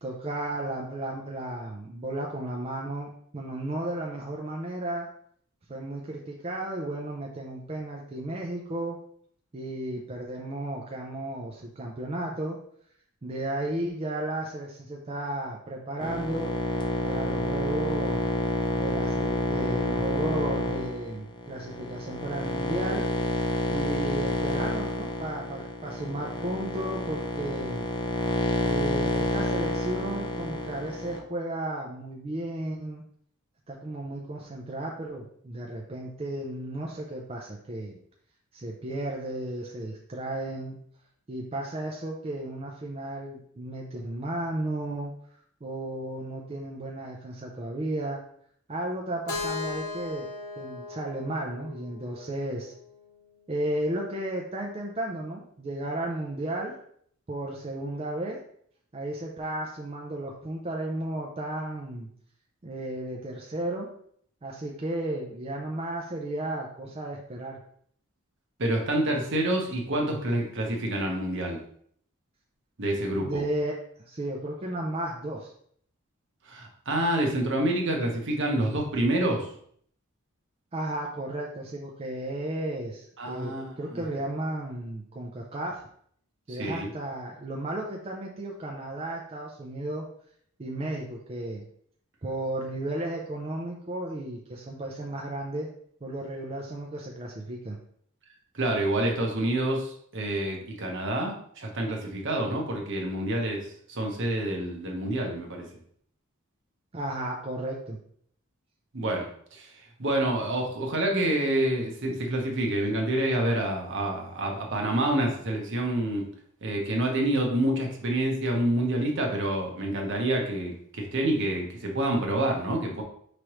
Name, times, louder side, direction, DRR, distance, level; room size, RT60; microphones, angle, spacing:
voice 1, 0.0-5.1 5.7-9.0 9.5-12.6 13.2-16.5 17.0-18.3 18.8-23.1 23.7-27.9 28.6-33.0 33.7-38.0 38.5-40.8 41.3-45.1 45.6-48.2 48.7-50.3 50.6-52.7 53.5-56.8 57.3-58.4 58.9-62.1 62.6-63.9 64.4-67.6 73.2-75.5 80.7-85.8 86.5-90.1 90.6-91.6 92.2-95.7 96.0-97.8 106.9-108.0, right 1 dB, 30° right, -1 dB, 0.5 m, -34 dB
sound 1, 16.0-31.2, left 1 dB, 20° left, 0.6 m, -29 dB
Keyboard (musical), 49.3-53.2, left 4 dB, 85° left, 0.9 m, -38 dB
voice 2, 68.6-71.6 72.8-73.4 76.5-79.5 83.2-84.1 86.5-86.9 98.5-105.6 108.9-109.7 110.0-116.3 116.6-123.0, right 1 dB, 60° right, 1 dB, 0.9 m, -28 dB
5.0 x 3.2 x 3.0 m, 0.63 s
head